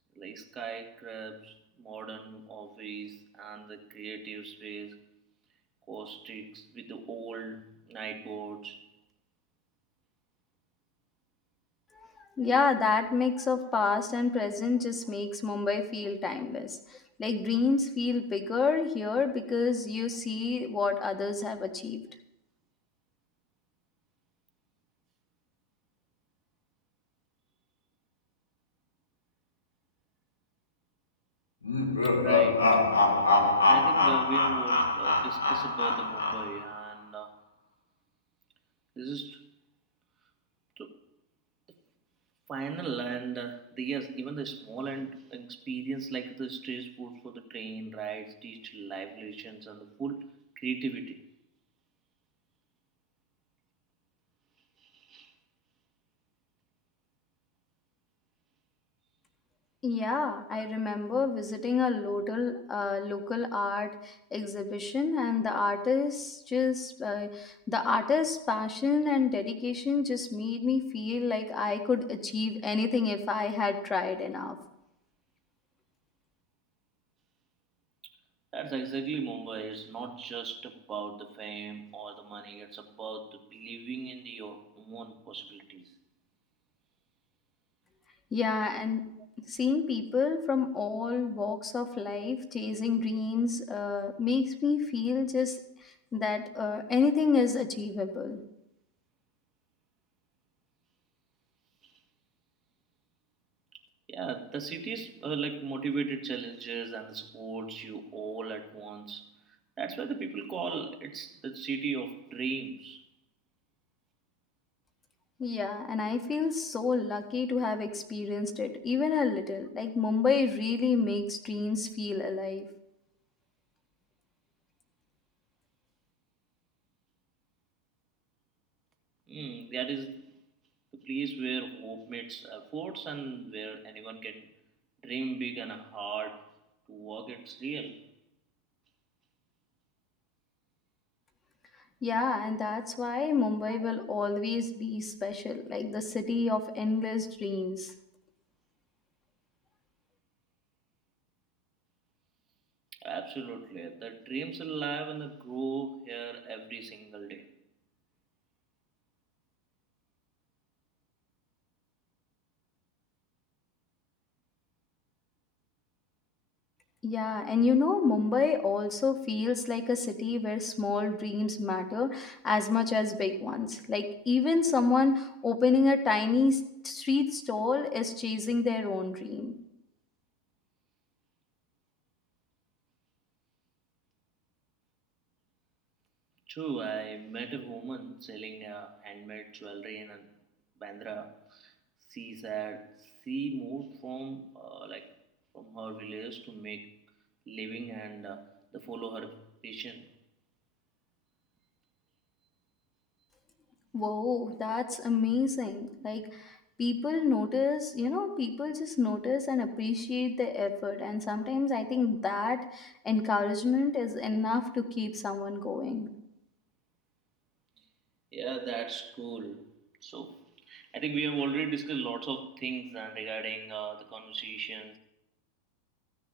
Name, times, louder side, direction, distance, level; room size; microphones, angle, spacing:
voice 1, 0.2-5.0 5.9-8.9 32.0-32.9 33.7-37.3 39.0-39.5 40.8-40.9 42.5-50.2 50.6-51.2 54.8-55.3 60.5-60.7 78.5-85.9 101.8-101.9 104.1-113.1 129.3-130.3 130.9-134.5 135.0-136.5 136.9-138.1 143.7-144.0 153.0-157.5 186.5-190.3 190.8-191.7 192.1-195.1 195.5-197.0 197.5-200.1 204.9-205.0 206.0-206.1 218.3-219.7 220.0-220.4 220.7-225.0, right 5 dB, 25° right, 2.0 m, -38 dB
voice 2, 12.4-22.0 59.8-74.6 88.3-89.0 89.5-98.4 115.4-122.6 142.0-147.9 167.0-179.6 203.9-216.1, left 4 dB, 20° left, 1.6 m, -29 dB
sound 1, 31.6-36.8, left 3 dB, 75° left, 1.7 m, -25 dB
15.5 x 6.8 x 9.0 m
figure-of-eight pair, 90°, 0 cm